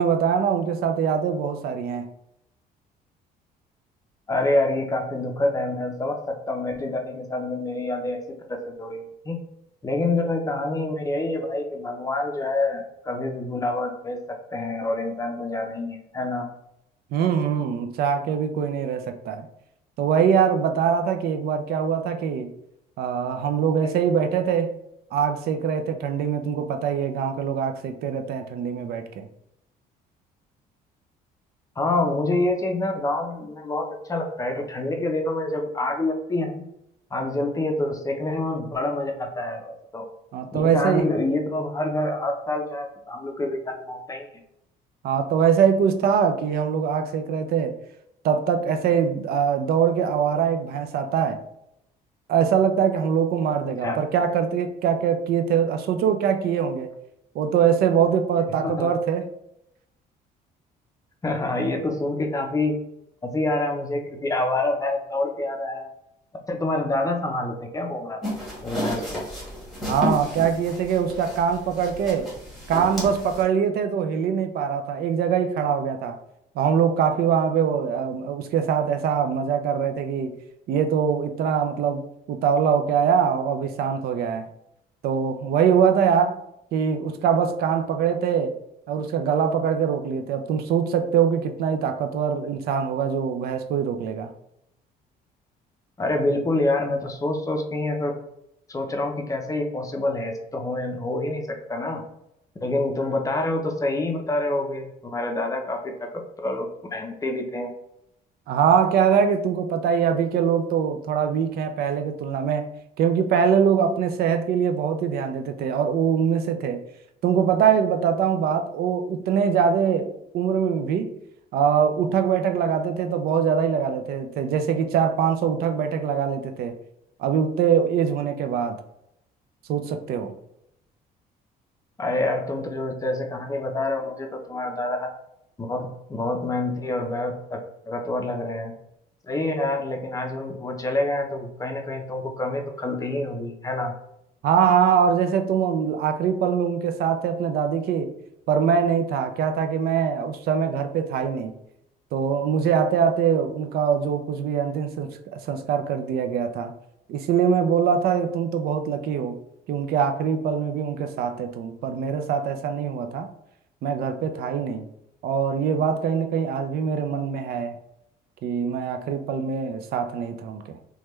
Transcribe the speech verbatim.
बताया ना, उनके साथ यादें बहुत सारी हैं। अरे यार, ये काफी दुखद है। मैं समझ सकता हूँ, मेरी दादी के साथ में मेरी यादें ऐसी तरह से जुड़ी हुई थी। लेकिन जो है कहानी में यही है भाई कि भगवान जो है कभी भी बुलावा भेज सकते हैं, और इंसान को जाना ही है है ना। हम्म हम्म चाह के भी कोई नहीं रह सकता है। तो वही यार बता रहा था कि एक बार क्या हुआ था कि आ, हम लोग ऐसे ही बैठे थे, आग सेक रहे थे ठंडी में। तुमको पता ही है, गांव के लोग आग सेकते रहते हैं ठंडी में बैठ के। हाँ, मुझे ये चीज ना गाँव में बहुत अच्छा लगता है कि ठंडी के दिनों में जब आग लगती है, आग जलती है तो सेकने में बड़ा मजा आता है। तो हाँ तो ये वैसे ही। कहानी, ये तो हर घर हर साल जो है हम लोग के भी घर में होता ही है। हाँ तो वैसा ही कुछ था कि हम लोग आग सेक रहे थे, तब तक ऐसे ही आ, दौड़ के आवारा एक भैंस आता है। ऐसा लगता है कि हम लोग को मार देगा, अच्छा। पर क्या करते, क्या क्या किए थे, सोचो क्या किए होंगे। वो तो ऐसे बहुत ही प- ताकतवर थे। हाँ, ये तो सुन के काफी हंसी आ रहा है मुझे, क्योंकि आवारा भैंस दौड़ के आ रहा है। अच्छा, तुम्हारे दादा संभाल थे क्या वो भैंस वो भैंस को? हाँ क्या किए थे कि उसका कान पकड़ के, कान बस पकड़ लिए थे तो हिल ही नहीं पा रहा था, एक जगह ही खड़ा हो गया था। तो हम लोग काफी वहां पे वो, अ, उसके साथ ऐसा मजा कर रहे थे कि ये तो इतना मतलब उतावला होके आया और अभी शांत हो गया है। तो वही हुआ था यार कि उसका बस कान पकड़े थे और उसका गला पकड़ के रोक लिए थे। अब तुम सोच सकते हो कि कितना ही ताकतवर इंसान होगा जो भैंस को ही रोक लेगा। अरे बिल्कुल यार, मैं तो सोच सोच के ही ऐसा सोच रहा हूँ कि कैसे ये पॉसिबल है। ऐसे तो हो हो ही नहीं सकता ना। लेकिन तुम बता रहे हो तो सही ही बता रहे होगे, तुम्हारे दादा काफी ताकतवर और मेहनती भी थे। हाँ क्या है कि तुमको पता ही है, अभी के लोग तो थोड़ा वीक हैं पहले की तुलना में, क्योंकि पहले लोग अपने सेहत के लिए बहुत ही ध्यान देते थे और वो उनमें से थे। तुमको पता है, एक बताता हूँ बात, वो उतने ज्यादा उम्र में भी आ, उठक बैठक लगाते थे तो बहुत ज्यादा ही लगा लेते थे, जैसे कि चार पाँच सौ उठक बैठक लगा लेते थे अभी उतने एज होने के बाद। सोच सकते हो। अरे यार, तुम तो जो जैसे कहानी बता रहे हो, मुझे तो तुम्हारा दादा बहुत बहुत मेहनती और बहुत ताकतवर लग रहे हैं। सही है यार, लेकिन आज वो वो चले गए हैं तो कहीं ना कहीं तुमको कमी तो खलती ही होगी, है ना। हाँ हाँ, और जैसे तुम आखिरी पल में उनके साथ थे अपने दादी की, पर मैं नहीं था। क्या था कि मैं उस समय घर पे था ही नहीं, तो मुझे आते आते उनका जो कुछ भी अंतिम संस्क- संस्कार कर दिया गया था। इसीलिए मैं बोल रहा था कि तुम तो बहुत लकी हो कि उनके आखिरी पल में भी उनके साथ थे तुम, पर मेरे साथ ऐसा नहीं हुआ था। मैं घर पे था ही नहीं, और ये बात कहीं ना कहीं आज भी मेरे मन में है कि मैं आखिरी पल में साथ नहीं था उनके।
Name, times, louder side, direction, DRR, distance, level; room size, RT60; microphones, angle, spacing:
voice 1, 0.0-2.1 17.1-19.5 20.0-22.5 23.0-24.7 25.1-29.3 40.3-41.1 45.0-47.8 48.2-51.4 52.3-56.9 57.3-59.3 69.9-72.3 72.7-76.2 76.6-80.3 80.7-84.5 85.0-86.4 86.7-88.6 88.9-94.3 108.5-112.7 113.0-116.8 117.2-121.1 121.5-126.7 127.2-128.8 129.7-130.3 144.4-148.1 148.5-151.5 152.1-156.7 157.1-159.4 159.7-163.3 163.8-164.9 165.2-167.8 168.4-170.8, right 7 dB, 65° right, 7 dB, 0.4 m, -23 dB
voice 2, 4.3-8.2 8.5-9.4 9.8-14.2 14.5-16.5 23.8-23.9 31.8-36.6 37.1-40.0 40.5-44.3 53.8-54.0 58.6-58.9 61.2-62.7 63.2-65.9 66.5-68.2 68.6-69.2 96.0-98.1 98.7-101.4 101.7-102.0 102.6-106.1 106.4-107.7 132.0-135.1 135.6-137.6 137.9-138.7 139.3-143.9, left 2 dB, 20° left, 3 dB, 0.5 m, -27 dB
sound 1, 68.2-73.4, left 1 dB, ahead, 1.3 m, -32 dB
3.2 x 2.2 x 3.0 m, 0.79 s
cardioid pair, 110°, 17 cm